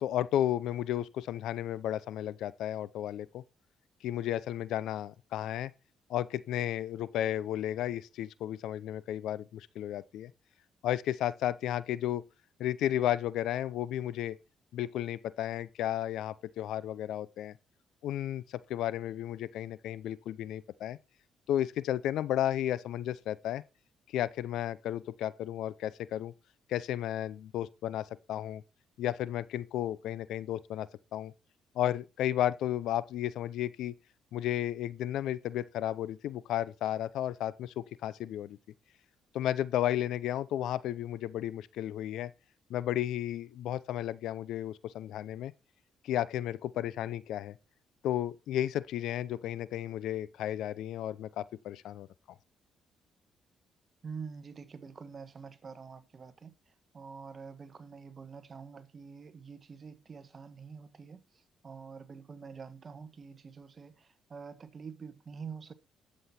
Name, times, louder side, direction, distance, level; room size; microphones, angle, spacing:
voice 1, 0.0-3.4 4.0-5.7 6.1-10.3 10.8-12.2 12.6-14.4 14.7-17.5 18.0-21.0 21.5-23.6 24.1-26.3 26.7-28.6 29.0-31.3 31.7-33.9 34.3-38.6 39.3-42.3 42.7-45.5 46.0-47.6 48.0-52.1, left 12 dB, 85° left, 0.6 m, -33 dB
voice 2, 54.0-56.5 56.9-61.2 61.6-65.7, right 5 dB, 40° right, 1.4 m, -46 dB
11.5 x 7.8 x 4.3 m
cardioid pair, 90°, 0 cm